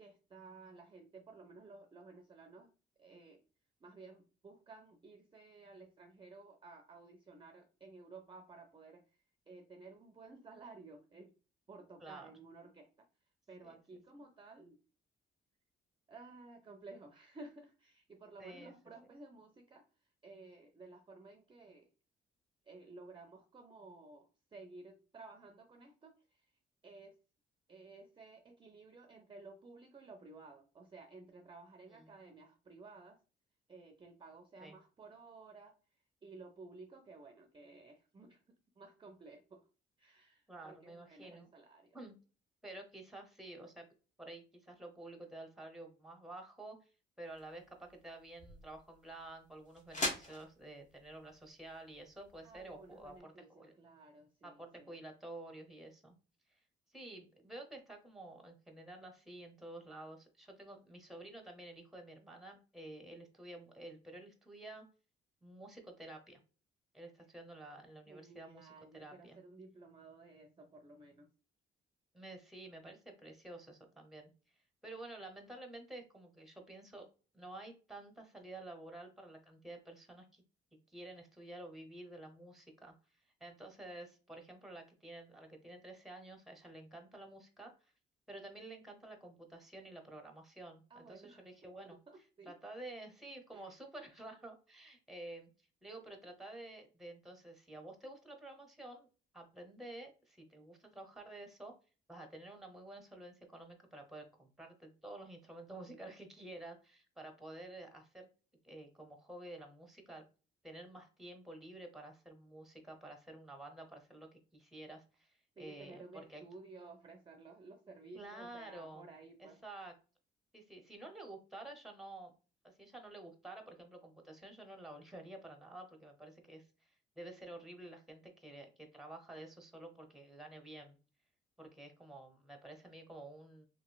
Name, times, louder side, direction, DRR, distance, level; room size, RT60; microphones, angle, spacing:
voice 1, 0.0-2.7 3.0-3.4 3.8-9.1 9.5-11.3 11.7-13.1 13.5-14.8 16.1-19.9 20.2-21.9 22.7-26.5 26.8-27.2 27.7-33.2 33.7-35.8 36.2-38.4 38.8-39.7 40.0-42.0 52.4-55.0 68.1-71.3 90.9-91.5 92.1-92.5 93.5-93.8 115.6-119.6, right 3 dB, 25° right, 4 dB, 0.5 m, -55 dB
voice 2, 12.0-12.3 13.6-13.8 18.4-18.7 32.0-32.1 34.6-34.8 40.5-41.5 41.9-42.2 42.6-43.9 44.2-46.9 47.2-53.7 54.4-56.1 56.5-56.6 56.9-64.9 65.4-66.4 66.9-68.7 68.9-69.4 72.1-74.3 74.8-77.1 77.3-80.4 80.7-82.9 83.4-87.9 88.3-92.0 92.4-95.5 95.8-99.1 99.3-101.7 102.1-108.3 108.6-110.3 110.6-116.4 118.1-119.1 119.4-120.0 120.5-122.3 122.6-131.0 131.6-133.7, right 2 dB, ahead, 3 dB, 0.9 m, -51 dB
sound 1, 47.3-53.2, left 2 dB, 40° left, 1.2 m, -45 dB
2.9 x 2.8 x 2.2 m, 0.35 s
cardioid pair, 90°, 20 cm